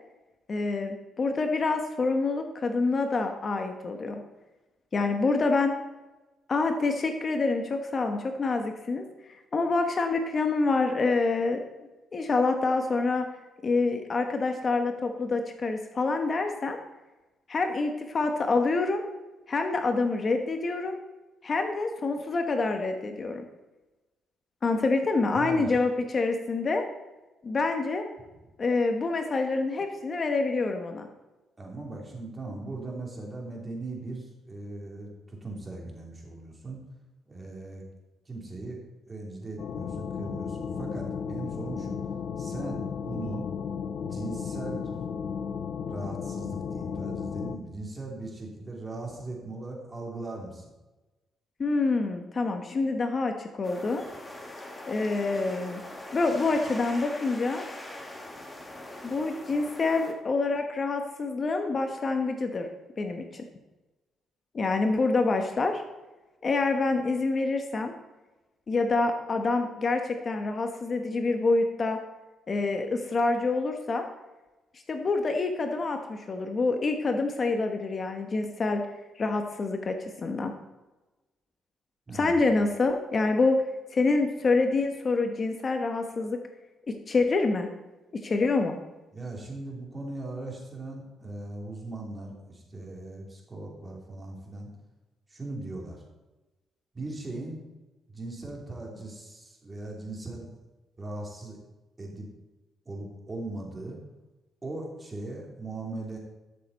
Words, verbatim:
Eee, burada biraz sorumluluk kadına da ait oluyor. Yani, burada ben, "A, teşekkür ederim, çok sağ olun, çok naziksiniz ama bu akşam bir planım var. Eee, inşallah daha sonra, eee, arkadaşlarla toplu da çıkarız." falan dersem hem iltifatı alıyorum hem de adamı reddediyorum hem de sonsuza kadar reddediyorum. Anlatabildim mi? Aynı Anladım. cevap içerisinde bence, eee, bu mesajların hepsini verebiliyorum ona. Ama bak şimdi tamam, burada mesela medeni bir e, tutum sergilemiş oluyorsun. E, kimseyi rencide etmiyorsun, kırmıyorsun. Fakat benim sorum şu. Sen bunu cinsel rahatsızlık diyeyim, taciz demeyeyim, cinsel bir şekilde rahatsız etme olarak algılar mısın? Hımm, tamam, şimdi daha açık oldu. Eee, bö bu açıdan bakınca bu cinsel olarak rahatsızlığın başlangıcıdır benim için. Yani burada başlar. Eğer ben izin verirsem ya da adam gerçekten rahatsız edici bir boyutta, eee, ısrarcı olursa, işte, burada ilk adımı atmış olur. Bu ilk adım sayılabilir yani cinsel rahatsızlık açısından. Sence Hmm. nasıl? Yani bu senin söylediğin soru cinsel rahatsızlık içerir mi? İçeriyor mu? Ya şimdi bu konuyu araştıran e, uzmanlar, işte e, psikologlar falan filan şunu diyorlar. Bir şeyin cinsel taciz veya cinsel rahatsız edip olup olmadığı o şeye muamele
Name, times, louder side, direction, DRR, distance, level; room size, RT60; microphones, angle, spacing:
voice 1, 0.5-4.2 4.9-5.7 6.5-11.6 12.1-13.3 13.6-16.8 17.5-19.0 19.5-21.0 21.4-23.4 24.6-26.8 27.4-28.0 28.6-31.1 51.6-54.0 54.9-55.8 56.1-57.7 59.0-62.7 63.0-63.5 64.5-65.8 66.4-67.9 68.7-72.0 72.5-74.1 74.9-78.8 79.2-80.5 82.1-83.6 83.9-86.4 86.9-87.7 88.1-88.8, left 3 dB, 40° left, 5 dB, 1.0 m, -27 dB
voice 2, 25.3-25.8 31.6-36.8 37.3-37.8 38.3-38.8 39.1-42.0 42.4-43.5 44.0-44.9 45.9-50.7 82.1-82.5 89.1-94.7 95.3-96.0 96.9-97.6 98.1-100.5 101.0-101.6 102.0-102.3 102.8-104.0 104.6-106.2, right 2 dB, 25° right, -1 dB, 3.1 m, -39 dB
sound 1, 39.6-47.6, left 6 dB, 60° left, 0.6 m, -34 dB
sound 2, 53.6-60.1, left 1 dB, 20° left, 1.8 m, -42 dB
12.5 x 6.7 x 4.2 m, 1.1 s
cardioid pair, 90°, 0 cm